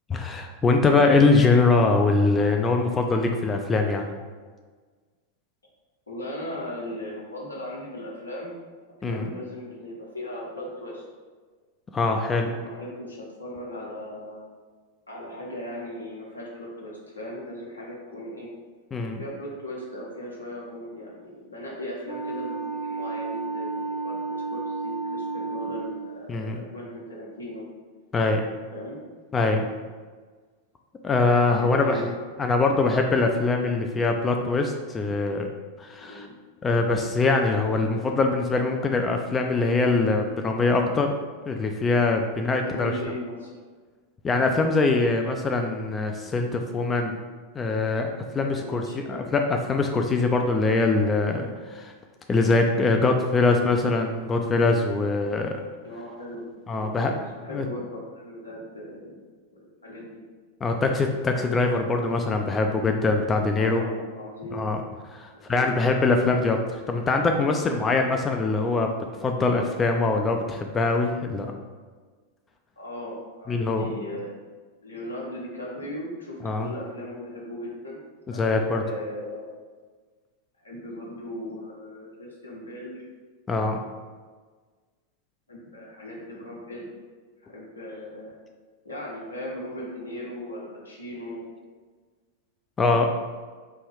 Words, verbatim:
وانت بقى ايه الجنرا او النوع المفضل ليك في الافلام يعني؟ والله انا المفضل عندي في الافلام افلام امم. لازم يبقى فيها بلوت تويست. اه، حلو. ما احبش اتفرج على على حاجه يعني ما فيهاش بلوت تويست، فاهم؟ لازم حاجه تكون ايه، امم. فيها بلوت تويست او فيها شويه غموض. يعني بنقي افلام كده لمخرجين معينين زي مارتن سكورسيزي، كريستوفر نولان، امم. آه، كوينتين تارانتينو. اي. فاهم؟ اي. آه هو انا بح... وانت؟ انا برضو بحب الافلام اللي فيها بلوت تويست. آه آه بس يعني هو المفضل بالنسبه لي ممكن يبقى افلام اللي هي الدراميه اكتر، اللي فيها بناء كده زي لش- ايه مثلا؟ يعني افلام زي مثلا سنت اوف وومن. افلام سكورسي افلام افلام سكورسيزي برضو اللي هي ال- اللي زي جود فيلاز مثلا، جود فيلاز و اه حلو. اه بحب. بحب برضه افلام بتاعت آه، الحاجات دي. اه، تاكسي تاكسي درايفر برضو مثلا بحبه جدا، بتاع دينيرو. اه عظيم. اه. فيعني بحب الافلام دي اكتر. طب انت عندك ممثل معين مثلا اللي هو بتفضل افلامه او اللي هو بتحبها قوي؟ لا. اه مين هو؟ عندي آه، ليوناردو دي كابريو، شفت اه، كل افلامه وبحبه جدا. زيك برضو. أه بحب برضو آه، كريستيان بيل. اه. بحب حاجات لبراد بيت. بحب آه، يعني فاهم، روبرت دينيرو، الباتشينو. اه.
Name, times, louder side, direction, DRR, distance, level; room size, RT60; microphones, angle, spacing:
voice 1, 0.1-4.1 9.0-9.3 11.9-12.5 18.9-19.2 26.3-26.6 28.1-28.4 29.3-29.7 31.0-32.1 32.4-35.5 35.8-36.3 36.6-41.2 41.5-42.9 44.2-47.2 47.6-48.1 48.3-49.4 49.7-51.9 52.3-55.6 56.7-57.1 57.5-57.7 60.6-63.8 64.5-64.8 65.1-68.9 69.2-71.5 73.5-73.9 76.4-76.7 78.3-78.8 83.5-83.8 92.8-93.1, left 3 dB, 20° left, 3 dB, 0.3 m, -23 dB
voice 2, 6.1-8.5 9.0-11.0 12.6-14.5 15.1-18.5 19.2-27.6 28.7-29.0 31.6-32.1 36.0-36.3 42.3-43.6 48.5-49.3 55.8-59.1 59.5-60.2 63.5-64.7 65.3-65.8 72.8-74.4 74.8-78.0 78.3-79.4 80.6-83.0 85.5-86.9 87.4-88.4 88.8-91.4, left 1 dB, 80° left, -3 dB, 0.9 m, -38 dB
Wind instrument woodwind instrument, 22.1-26.3, right 4 dB, 40° right, 0.5 m, -32 dB
4.4 x 2.6 x 3.4 m, 1.5 s
figure-of-eight pair, 90°, 0 cm